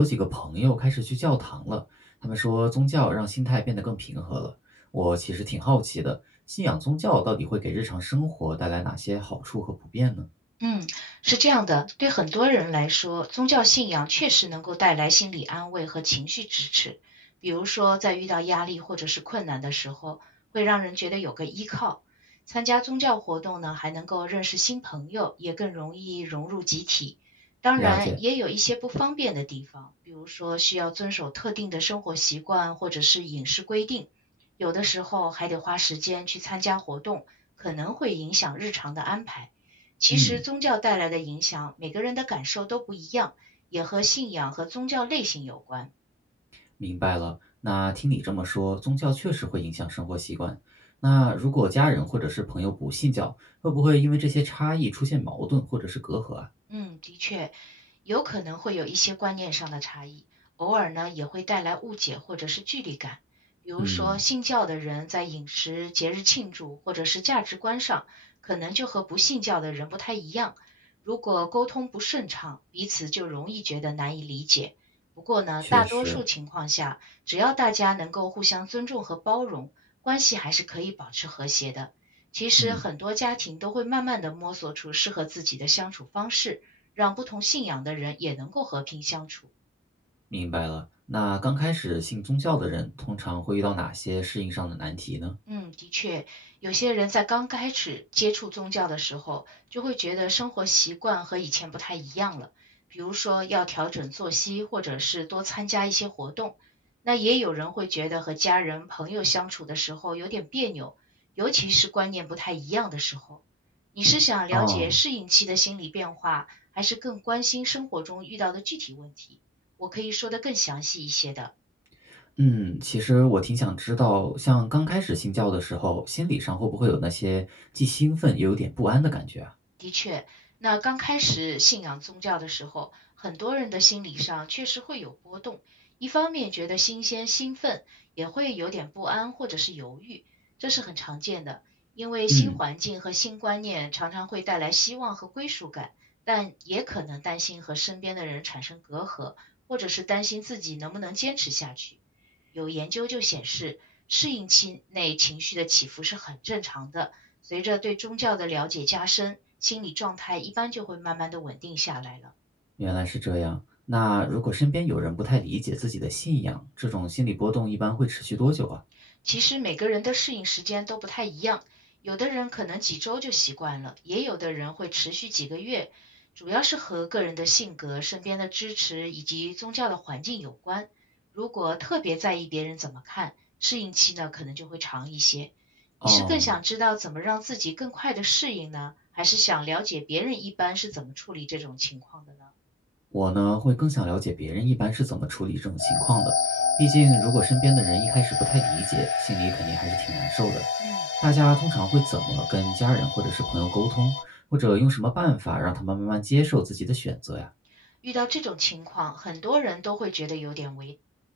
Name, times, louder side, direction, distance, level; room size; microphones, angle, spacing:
voice 1, 0.0-1.8 2.2-4.5 4.9-6.2 6.5-10.3 27.8-28.1 40.1-40.4 46.8-47.3 47.6-50.5 51.0-56.5 63.8-64.2 75.6-76.2 82.6-82.8 90.3-90.8 91.1-95.3 114.5-114.9 122.0-129.5 142.3-142.5 162.8-163.6 163.9-168.8 186.0-186.4 193.1-196.3 196.8-200.6 201.0-207.5, equal, 15° right, 1.3 m, -25 dB
voice 2, 10.6-20.1 20.5-21.9 22.5-27.1 27.6-34.0 34.6-37.2 37.6-39.4 40.0-43.3 43.7-45.9 56.7-57.8 58.1-60.2 60.6-63.1 63.6-70.5 71.1-74.7 75.3-79.7 80.1-81.9 82.3-86.5 87.0-89.4 95.5-102.4 102.9-106.5 107.0-110.9 111.4-113.4 114.0-119.2 119.8-121.5 129.8-132.8 133.2-135.6 136.0-140.2 140.6-141.6 142.0-145.8 146.3-151.9 152.5-153.7 154.1-157.0 157.4-159.3 159.6-162.2 169.2-171.6 172.0-175.8 176.4-180.8 181.3-183.3 183.6-185.5 186.0-192.2 200.8-201.0 208.0-210.9, right 1 dB, 50° right, 1.5 m, -27 dB
sound 1, 195.8-204.2, left 6 dB, 65° left, 0.5 m, -27 dB
2.5 x 2.5 x 2.6 m
head